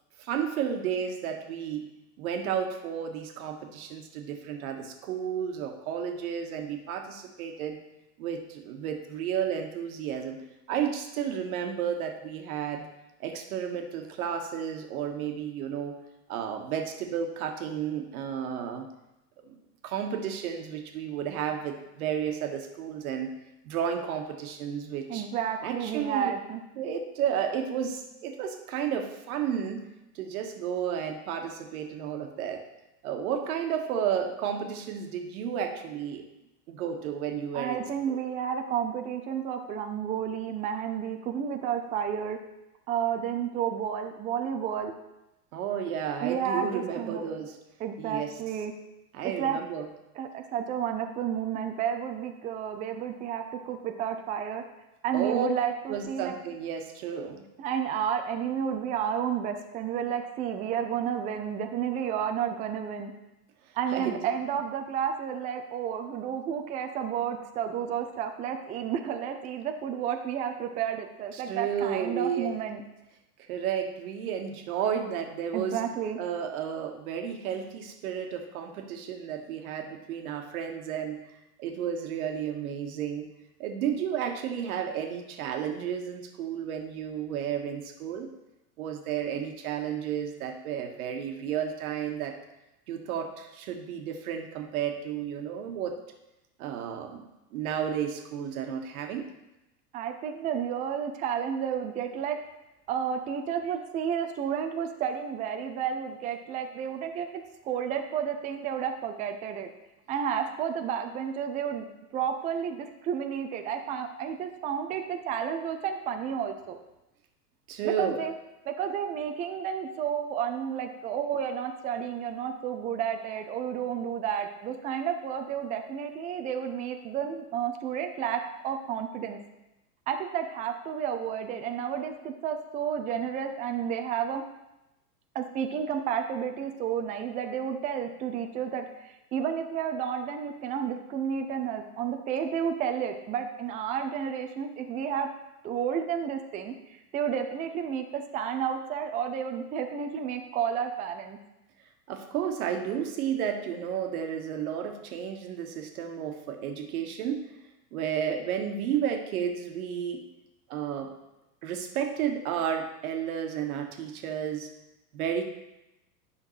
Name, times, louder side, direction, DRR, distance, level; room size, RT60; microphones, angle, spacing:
voice 1, 0.2-1.9 2.2-7.8 8.2-12.9 13.2-16.0 16.3-18.9 19.4-19.6 19.8-23.4 23.6-25.2 25.6-26.3 26.8-29.9 30.1-32.6 33.0-36.2 36.7-37.8 38.1-38.2 45.5-47.6 48.0-48.4 49.1-49.9 55.1-55.5 55.9-57.4 63.9-64.3 71.3-72.5 73.5-75.8 76.2-81.3 81.6-83.3 83.6-88.3 88.8-92.4 92.9-96.0 96.6-99.3 117.7-118.2 152.1-157.5 157.9-160.3 160.7-161.1 161.6-164.7 165.1-165.4, right 8 dB, 60° right, 4 dB, 1.4 m, -32 dB
voice 2, 25.1-26.6 37.5-42.4 42.9-44.9 46.2-47.2 47.8-48.7 49.4-49.6 50.2-54.6 55.0-56.4 57.6-63.1 63.7-72.8 75.5-76.2 99.9-102.4 102.9-109.7 110.1-111.9 112.1-116.8 117.8-118.3 118.6-129.4 130.1-134.4 135.3-145.3 145.6-151.4, right 8 dB, 15° right, 6 dB, 0.4 m, -31 dB
10.5 x 5.7 x 3.2 m, 0.94 s
hypercardioid pair, 105°, 49 cm